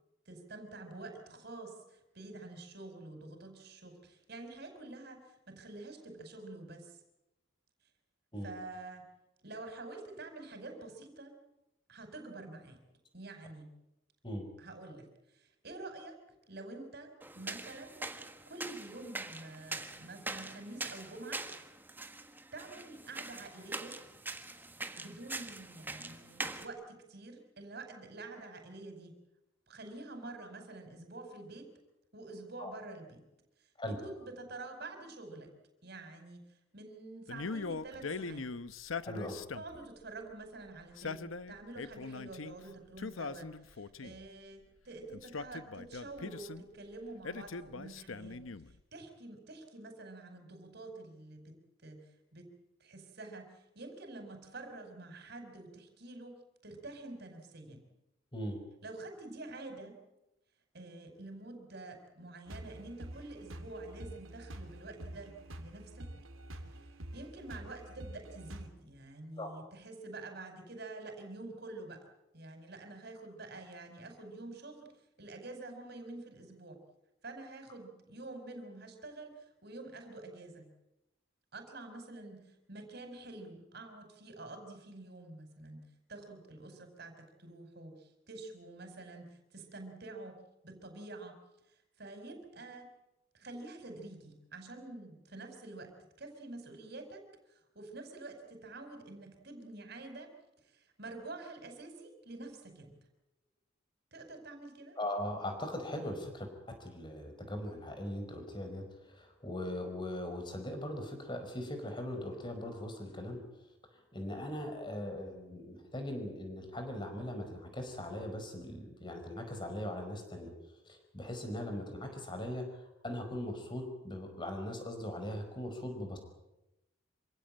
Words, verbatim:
تستمتع بوقت خاص بعيد عن الشغل وضغوطات الشغل، يعني الحياة كلها ما تخليهاش تبقى شغل وبس. إمم. فلو حاولت تعمل حاجات بسيطة هتكبر معاك، يعني إمم. هاقول لك، إيه رأيك لو أنت مثلًا كل يوم ما مثلًا خميس أو جمعة تعمل قعدة عائلية بدون وقت كتير، الوقت القعدة العائلية دي خلّيها مرّة مثلًا أسبوع في البيت وأسبوع برّه البيت، حلو. تكون بتترا بعد شغلك، يعني من The New ساعتين York لثلاث Daily ساعات. News Saturday حلو. Stump. تقعدوا تتفرجوا مثلًا على فيلم، Saturday, تعملوا April حاجة nineteenth, تقعدوا تاكلوا سوا، twenty fourteen. آآ ت Constructed by Doug تتشاوروا Peterson, وتتكلموا مع بعض edited في by كل Stanley حاجة. Newman. تحكي تحكي مثلًا عن الضغوطات اللي بت بتحسها، يمكن لمّا تفرّغ مع حد وتحكي له ترتاح أنت نفسيًا. إمم. لو خدت دي عادة آآ لمدة معيّنة إن أنت كل أسبوع لازم تخلو بالوقت ده لنفسك، يمكن مع الوقت تبدأ تزيد، يعني صح. تحس بقى بعد كده لأ اليوم كله بقى، يعني لأ أنا هاخد بقى يعني آخد يوم شغل، الأجازة هُم يومين في الأسبوع، فأنا هاخد يوم منهم هاشتغل ويوم آخده أجازة. أطلع مثلًا مكان حلو أقعد فيه أقضّي فيه اليوم مثلًا، تاخد الأسرة بتاعتك تروحوا تشووا مثلًا، تستمتعوا بالطبيعة، فيبقى خلّيها تدريجي عشان في نفس الوقت تكفّي مسؤولياتك، وفي نفس الوقت تتعوّد إنك تبني عادة مرجوعها الأساسي لنفسك أنت. تقدر تعمل كده؟ آه، أعتقد حلوة الفكرة بتاعة التجمُّع العائلي اللي أنتِ قُلتيها ديّة، و و وتصدّقي برضه فكرة في فكرة حلوة أنتِ قُلتيها برضه في وسط الكلام، إن أنا آآ محتاج إن إن الحاجة اللي أعملها ما تنعكسش عليّا بس بال يعني تنعكس عليّا وعلى ناس تانية، بحيث إنها لمّا تنعكس عليّا أنا هاكون مبسوط ب على الناس قصدي وعليّا هاكون مبسوط ببساطة.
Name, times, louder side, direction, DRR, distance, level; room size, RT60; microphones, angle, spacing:
voice 1, 0.3-7.0 8.4-9.1 9.4-11.4 11.9-12.8 13.1-13.7 14.6-18.0 18.5-21.4 22.5-24.0 25.0-29.1 29.7-31.7 32.1-33.2 33.9-35.5 35.8-36.4 36.7-38.5 39.5-48.4 48.7-52.1 52.3-52.5 52.8-56.4 56.6-57.8 58.8-60.0 60.7-66.1 66.6-66.9 67.1-72.1 72.3-74.9 75.2-76.8 77.2-80.7 81.5-85.8 86.1-90.4 90.6-91.4 92.0-92.9 93.3-97.2 97.8-100.3 100.6-103.0 104.1-105.0, right 2 dB, 55° right, 5 dB, 5.2 m, -48 dB
sound 1, 17.2-26.7, right 2 dB, 10° right, 1.4 m, -43 dB
Male speech man speaking, 37.3-39.8 40.8-42.6 43.0-44.3 45.1-46.6 47.2-48.8, left 4 dB, 80° left, 0.9 m, -41 dB
voice 2, 39.0-39.4 58.3-58.6 69.4-69.5 105.0-113.4 113.9-120.5 120.9-126.2, left 1 dB, 25° left, 5 dB, 5.1 m, -40 dB
sound 2, 62.5-68.7, right 1 dB, 90° right, 3.0 m, -47 dB
27.0 x 16.5 x 8.9 m, 0.93 s
head